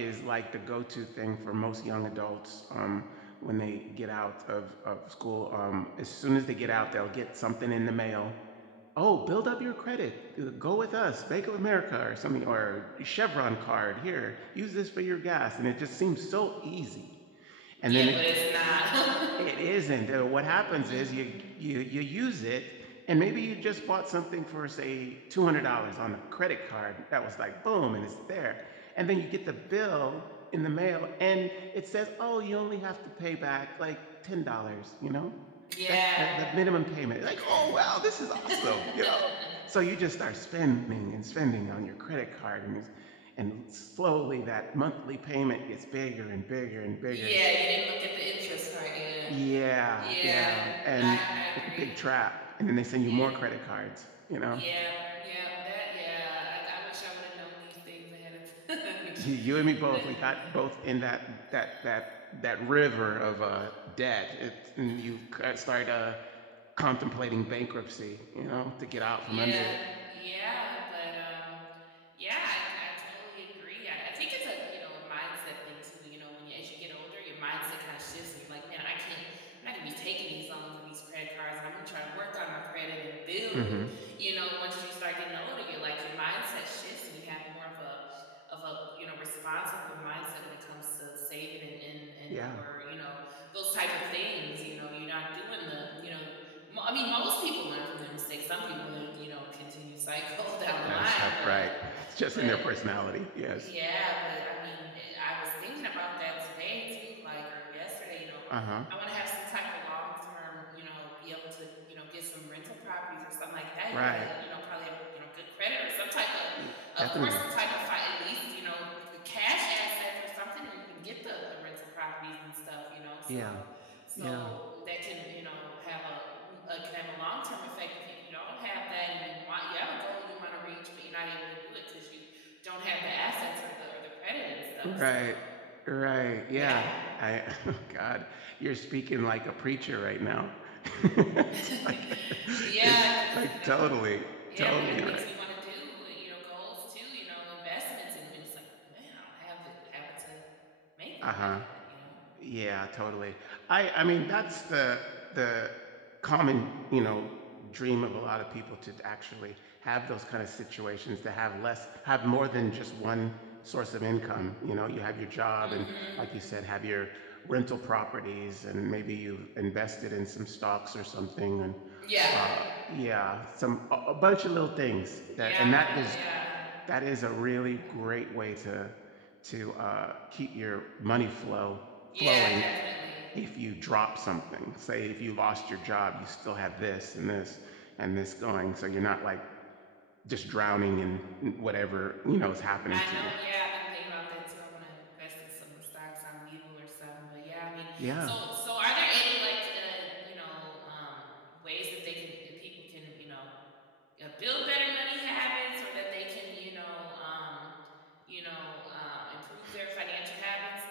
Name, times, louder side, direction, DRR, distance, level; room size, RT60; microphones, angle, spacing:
voice 1, 0.0-8.3 9.0-10.1 10.4-18.2 19.4-30.2 30.5-34.0 34.2-35.3 35.9-39.3 39.7-47.3 49.3-51.2 51.8-54.6 59.2-62.0 62.3-66.4 66.8-69.8 83.5-83.9 92.3-92.6 100.9-103.7 108.5-108.9 113.9-114.3 116.6-116.7 117.0-117.4 123.3-123.6 124.2-124.5 134.8-135.4 135.9-136.8 137.2-141.9 142.5-142.9 143.3-144.2 144.6-145.3 151.2-151.6 152.4-155.0 155.3-155.7 156.2-157.2 157.6-163.3 163.6-172.6 172.9-176.2 176.9-178.9 179.4-181.8 182.2-182.6 183.3-189.4 190.2-193.3 198.0-198.3 209.6-209.8, right 6 dB, 65° right, 10 dB, 0.3 m, -32 dB
voice 2, 17.8-19.3 20.6-21.1 35.7-36.3 37.4-37.7 39.0-39.1 47.1-49.3 50.0-50.6 50.9-52.0 53.1-53.3 54.5-58.4 58.7-60.1 64.9-65.0 68.9-69.8 70.1-71.6 72.2-88.2 88.5-96.3 96.7-101.7 102.3-102.6 103.6-108.4 108.9-118.9 119.2-135.3 136.5-136.9 141.5-143.9 144.5-148.5 148.9-150.4 151.0-151.5 151.9-152.2 165.6-166.2 172.0-172.4 175.4-176.6 177.7-177.9 182.1-183.3 192.9-201.2 201.6-203.5 204.2-207.7 208.3-210.7, right 2 dB, 50° right, -4 dB, 2.6 m, -35 dB
26.5 x 9.0 x 3.5 m, 2.2 s
head